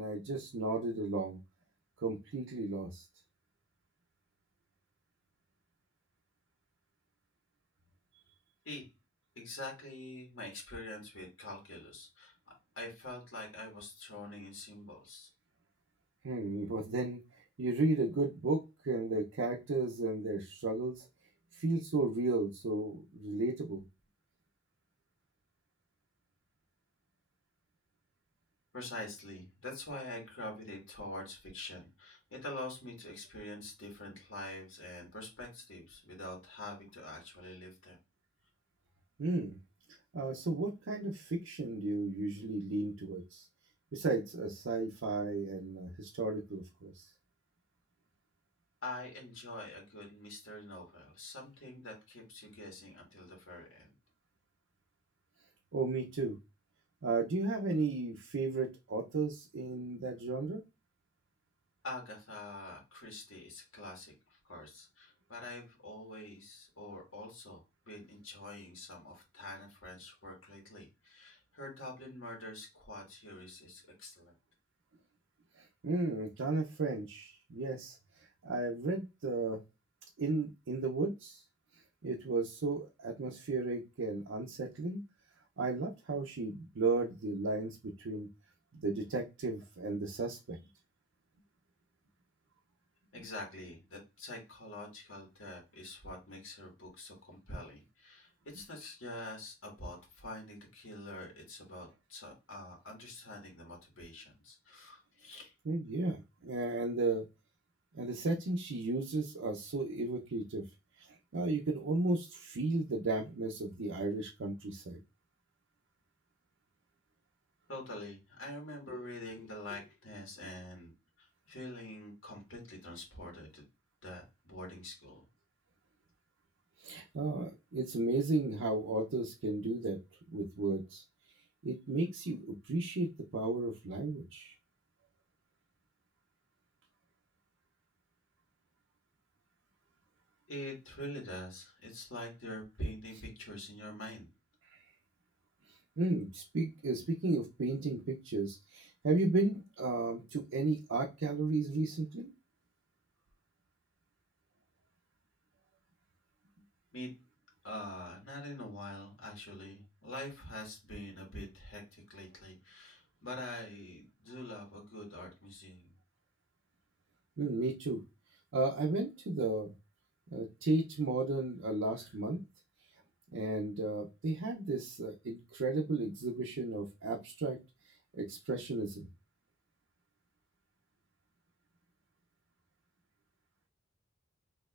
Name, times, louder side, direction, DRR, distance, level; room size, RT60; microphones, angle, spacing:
voice 1, 0.0-1.4 2.0-3.0 16.2-17.2 17.6-21.1 21.5-23.8 39.2-39.6 40.1-43.5 43.9-47.1 55.7-56.4 57.0-60.6 75.8-78.0 78.4-79.6 80.2-81.4 82.0-85.0 85.6-88.3 88.7-90.6 105.6-107.2 107.9-110.6 111.0-111.1 111.3-115.0 126.8-130.0 130.3-131.0 131.6-134.5 146.0-152.3 167.4-168.0 168.5-169.7 170.3-172.4 173.3-177.6 178.1-179.1, right 3 dB, 85° right, 1 dB, 0.6 m, -34 dB
voice 2, 9.3-15.3 28.7-38.0 48.8-53.9 61.8-67.6 67.9-74.3 93.1-105.5 117.7-120.9 121.2-123.6 124.0-125.2 140.5-144.3 156.9-157.1 157.6-165.9, left 1 dB, 85° left, 0 dB, 1.5 m, -46 dB
4.3 x 2.8 x 2.3 m, 0.26 s
head